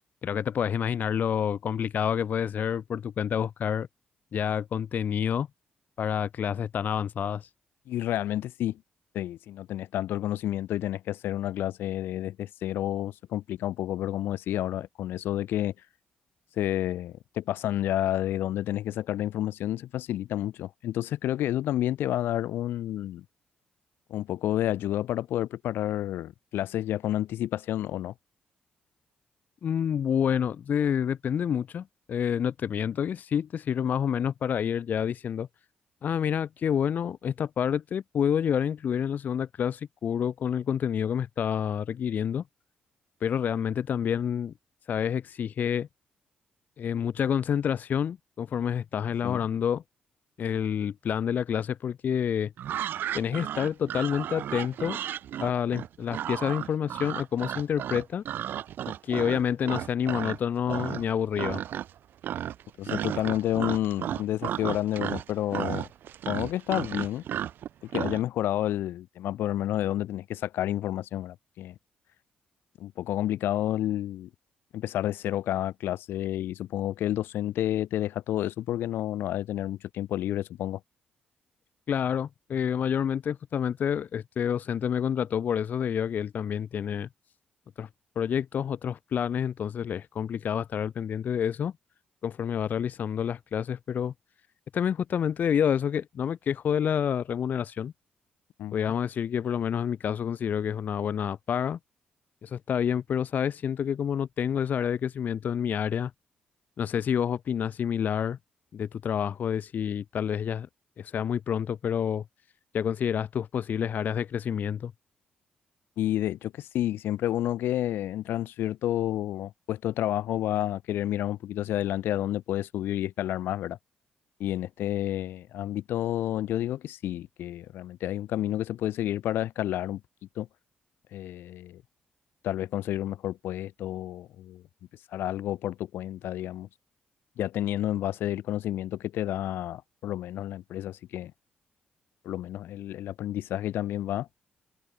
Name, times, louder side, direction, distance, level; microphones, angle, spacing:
voice 1, 0.2-3.9 4.3-5.5 6.0-7.5 29.6-35.5 36.0-42.4 43.2-44.5 44.9-45.9 46.8-49.8 50.4-52.5 53.1-55.0 55.4-58.2 58.9-61.6 81.9-87.1 87.8-87.9 88.2-91.7 92.2-94.1 94.7-97.9 98.7-101.8 102.4-106.1 106.8-108.4 108.7-110.7 111.0-112.2 112.7-114.9, left 8 dB, 55° left, 0.9 m, -28 dB
voice 2, 7.9-8.8 9.1-15.7 16.6-23.2 24.1-28.1 49.2-49.5 62.8-65.9 66.3-67.2 67.8-71.7 72.8-74.3 74.7-80.8 98.6-98.9 116.0-123.8 124.4-130.0 130.4-130.5 131.1-131.8 132.4-134.6 135.1-136.7 137.4-141.3 142.2-144.3, left 13 dB, 85° left, 1.2 m, -30 dB
sound 1, 52.6-60.4 60.7-61.1 61.4-62.0 62.2-68.2, right 11 dB, 70° right, 0.6 m, -33 dB
cardioid pair, 120°, 4 cm